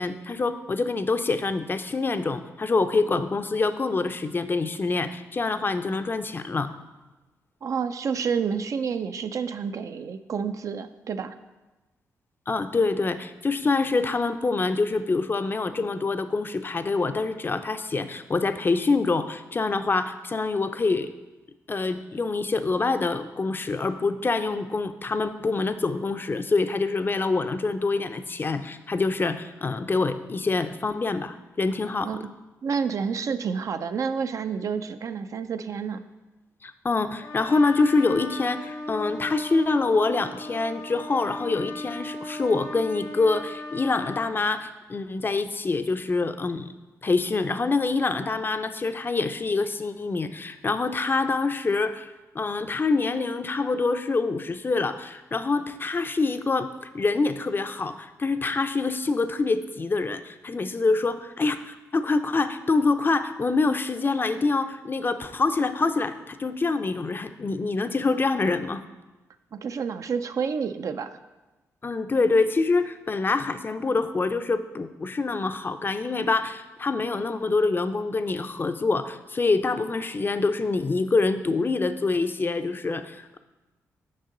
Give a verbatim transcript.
嗯，他说我就给你都写上你在训练中，他说我可以管公司要更多的时间给你训练，这样的话你就能赚钱了。哦，就是你们训练也是正常给工资的，对吧？嗯，对对，就算是他们部门，就是比如说没有这么多的工时排给我，但是只要他写我在培训中，这样的话，相当于我可以呃用一些额外的工时，而不占用工他们部门的总工时，所以他就是为了我能赚多一点的钱，他就是嗯、呃给我一些方便吧，人挺好的。嗯，那人是挺好的，那为啥你就只干了三四天呢？嗯，然后呢，就是有一天，嗯，他训练了我两天之后，然后有一天是是我跟一个伊朗的大妈，嗯，在一起，就是嗯培训，然后那个伊朗的大妈呢，其实她也是一个新移民，然后她当时，嗯，她年龄差不多是五十岁了，然后她是一个人也特别好，但是她是一个性格特别急的人，她就每次都是说，哎呀。快快快，动作快！我们没有时间了，一定要那个跑起来，跑起来！他就是这样的一种人，你你能接受这样的人吗？啊，就是老是催你，对吧？嗯，对对，其实本来海鲜部的活儿就是不是那么好干，因为吧，他没有那么多的员工跟你合作，所以大部分时间都是你一个人独立的做一些就是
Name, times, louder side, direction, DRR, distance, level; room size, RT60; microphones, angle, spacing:
voice 1, 0.0-6.7 12.5-21.1 21.7-32.1 36.6-46.7 47.0-56.7 56.9-68.8 71.8-83.4, left 3 dB, 35° left, 10 dB, 0.4 m, -25 dB
voice 2, 7.6-11.3 32.0-32.3 32.6-36.0 69.5-71.1, right 6 dB, 60° right, 10 dB, 0.4 m, -29 dB
Trumpet, 37.2-44.3, left 2 dB, 85° left, 1.1 m, -37 dB
5.8 x 5.5 x 3.8 m, 1.1 s
cardioid pair, 60°, 6 cm